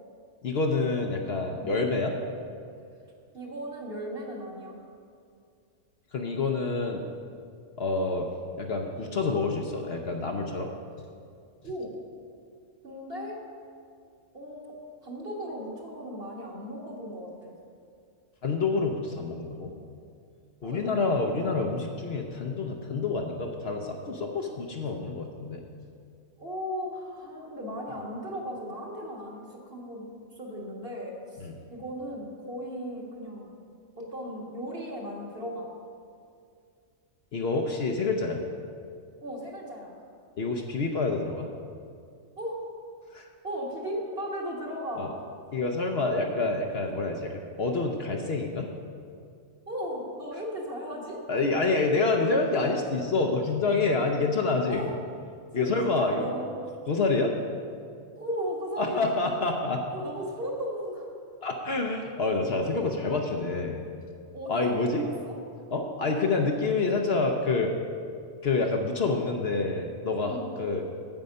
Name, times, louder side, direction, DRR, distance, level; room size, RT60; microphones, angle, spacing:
voice 1, 0.4-2.1 6.1-7.0 7.8-8.3 8.6-10.7 18.4-19.7 20.6-25.6 31.4-31.6 37.3-38.4 40.4-41.5 43.1-43.3 45.0-45.1 45.5-48.7 51.3-54.8 55.5-56.3 56.9-57.3 58.8-59.8 61.4-63.8 64.5-65.1 65.7-67.7 68.4-70.8, left 3 dB, 55° left, 2 dB, 0.9 m, -27 dB
voice 2, 3.3-4.8 11.6-11.9 12.8-13.4 14.3-14.7 15.0-17.5 20.6-20.9 26.4-29.4 29.6-30.0 30.4-31.1 31.7-33.5 34.0-35.7 39.2-39.9 42.4-42.6 43.4-45.2 49.7-51.2 54.7-54.9 55.6-56.5 58.2-59.2 59.9-61.1 64.3-65.4 70.2-70.5, equal, 45° right, -3 dB, 1.8 m, -36 dB
9.2 x 8.0 x 5.3 m, 2.3 s
omnidirectional pair, 1.4 m